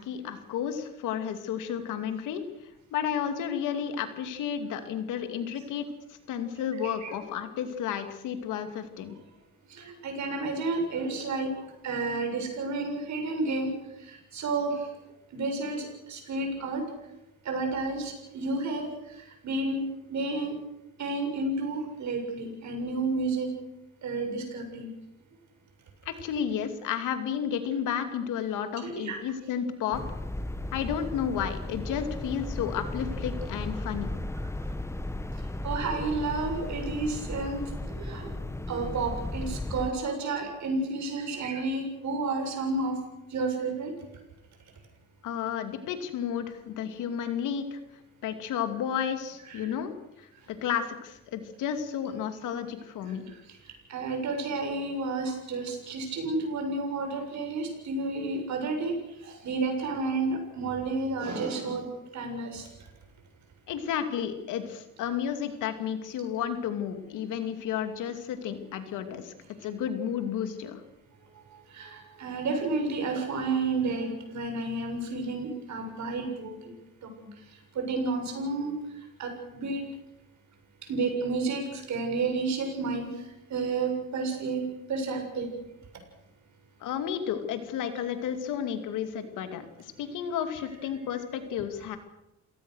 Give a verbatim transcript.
Key, of course, for his social commentary, but I also really appreciate the inter- intricate stencil work of artists like C twelve fifteen. I can imagine it's like uh, discovering hidden game. So, besides street art, what else you have been being into lately and new music uh, discovery? Actually, yes, I have been getting back into a lot of eighties synth pop. I don't know why, it just feels so uplifting and funny. Oh, I love eighties and uh, pop. It's got such a infusions. Any who are some of your favorite? Uh, Depeche Mode, The Human League, Pet Shop Boys, you know, the classics. It's just so nostalgic for me. Uh, totally, I was just listening to a new order playlist the other day. The rhythm and melody are just so timeless. Exactly, it's a music that makes you want to move, even if you're just sitting at your desk. It's a good mood booster. Uh, definitely, I find that when I am feeling a bit down, putting on some upbeat bi- music can really shift my uh, perce- perspective. Uh, me too. It's like a little sonic reset button. Speaking of shifting perspectives,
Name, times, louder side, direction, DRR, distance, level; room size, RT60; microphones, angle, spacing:
voice 1, 0.0-2.4 2.9-5.9 6.3-9.1 26.0-30.0 30.7-34.1 45.2-47.8 48.2-49.9 50.2-53.2 63.7-69.3 69.6-70.8 86.8-92.0, left 8 dB, 90° left, 8 dB, 2.7 m, -32 dB
voice 2, 9.7-13.7 14.0-14.9 15.3-16.9 17.5-20.6 21.0-23.5 24.0-24.9 28.8-29.2 35.6-38.4 38.7-43.0 43.3-43.9 49.5-49.7 53.3-53.4 53.9-61.9 62.1-62.7 71.5-76.7 77.2-77.3 77.8-78.8 79.2-79.9 80.9-83.1 83.5-85.5, right 3 dB, 65° right, 4 dB, 7.0 m, -31 dB
sound 1, 29.9-39.9, left 1 dB, 10° left, 1.2 m, -35 dB
28.0 x 18.0 x 6.5 m, 0.92 s
cardioid pair, 90°, 30 cm